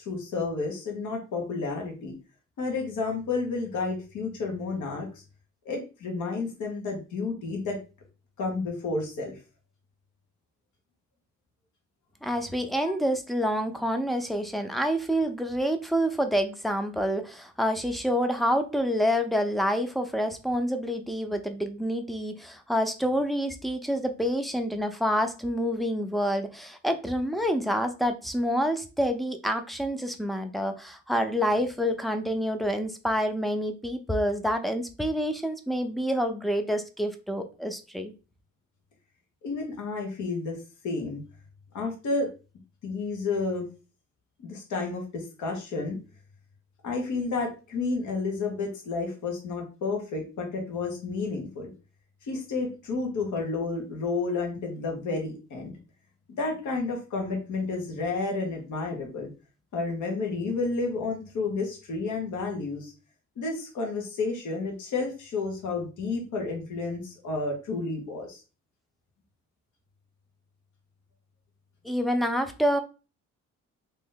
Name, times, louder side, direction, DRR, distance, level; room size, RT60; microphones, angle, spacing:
voice 1, 0.0-2.1 2.6-5.1 5.6-7.8 8.4-9.4 39.4-41.2 41.7-42.3 42.8-43.7 44.4-46.0 46.8-51.7 52.2-55.7 56.4-59.3 59.7-62.9 63.4-68.4, left 3 dB, 75° left, 1 dB, 1.4 m, -31 dB
voice 2, 12.2-38.1 71.8-72.8, equal, ahead, 7 dB, 0.6 m, -27 dB
3.1 x 2.7 x 3.9 m, 0.32 s
cardioid pair, 90°, 30 cm